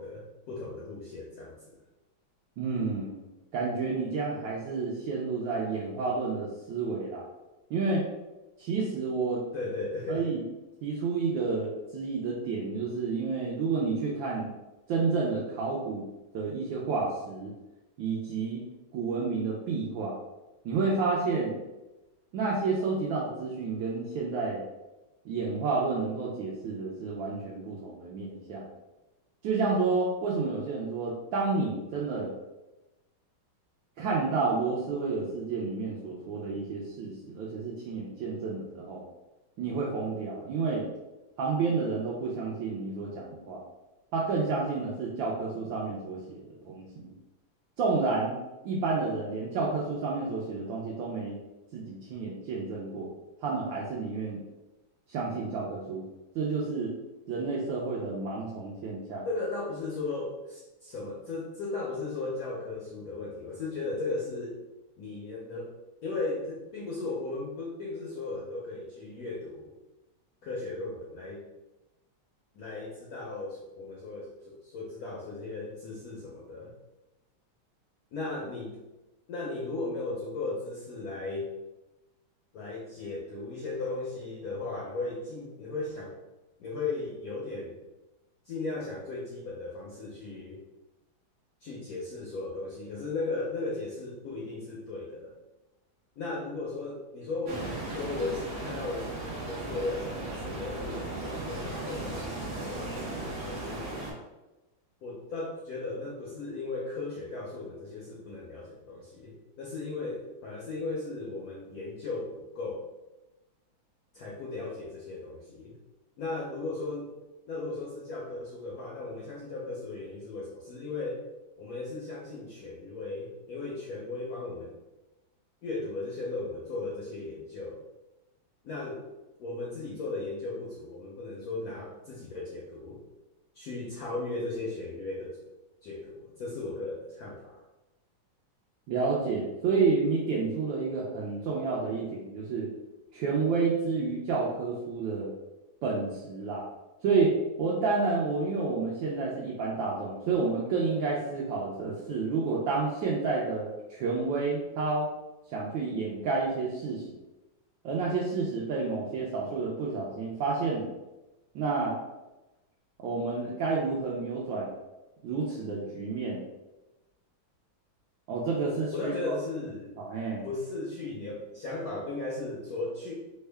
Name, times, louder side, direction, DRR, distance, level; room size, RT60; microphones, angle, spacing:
voice 1, 0.0-1.6 9.5-10.3 59.2-64.6 65.0-65.7 66.0-69.7 70.4-71.4 72.5-76.7 78.1-78.7 79.3-81.5 82.5-86.1 86.6-87.8 88.5-90.6 91.6-95.3 96.2-99.1 99.4-103.9 105.0-112.9 114.1-115.7 116.2-117.1 117.5-121.2 121.6-124.8 125.6-127.8 128.6-129.0 129.4-133.0 133.5-135.4 135.8-137.6 168.9-169.9 170.4-173.1, left 3 dB, 75° left, -4 dB, 0.8 m, -36 dB
voice 2, 2.6-3.2 3.5-7.2 7.7-8.0 8.6-9.4 10.1-10.4 10.8-14.5 14.9-16.0 16.3-17.5 18.0-18.6 18.9-20.1 20.6-21.5 22.3-24.6 25.2-28.7 29.4-32.3 34.0-39.0 39.6-40.8 41.4-43.6 44.1-47.1 47.8-48.3 48.6-51.4 51.7-53.1 53.4-54.4 55.1-56.0 56.3-56.9 57.3-59.3 138.9-142.7 143.1-145.3 145.8-146.6 147.0-147.3 147.6-155.1 155.5-157.0 157.8-160.9 161.5-162.0 163.0-164.7 165.2-166.4 168.3-169.1 170.0-170.5, right 4 dB, 75° right, -4 dB, 1.3 m, -30 dB
sound 1, 97.5-104.1, right 2 dB, 55° right, 0.8 m, -36 dB
3.5 x 2.2 x 3.3 m, 1.0 s
omnidirectional pair, 2.2 m